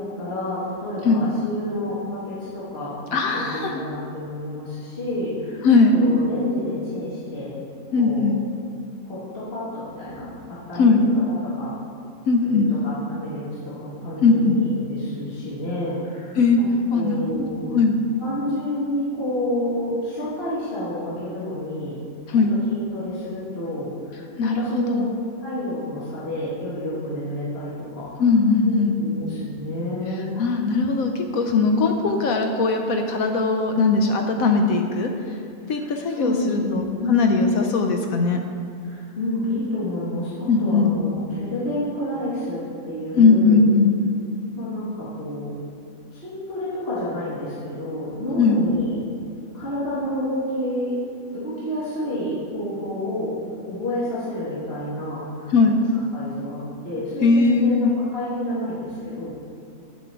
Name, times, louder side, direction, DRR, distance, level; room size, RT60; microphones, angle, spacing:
voice 1, 0.0-2.9 3.3-5.6 5.9-7.5 8.0-8.3 9.0-11.0 11.5-11.7 12.4-16.4 16.9-17.7 18.2-21.9 22.7-25.1 25.4-28.1 28.7-30.3 31.5-31.8 35.8-37.2 38.8-42.6 42.9-43.7 44.6-45.5 46.1-49.0 49.5-50.9 51.3-53.4 53.6-55.5 56.1-59.3, left 1 dB, 40° left, -10 dB, 2.1 m, -29 dB
voice 2, 3.1-3.8 5.6-5.9 7.9-8.4 10.8-11.0 12.3-12.7 14.2-14.6 16.4-16.6 16.9-17.5 17.7-18.0 22.3-22.5 24.4-25.1 28.2-29.0 30.4-35.1 35.7-38.4 40.5-40.9 43.2-43.9 48.4-48.6 55.5-55.8 57.2-57.9, left 4 dB, 70° left, 4 dB, 1.0 m, -19 dB
9.2 x 7.2 x 4.6 m, 2.4 s
omnidirectional pair, 1.6 m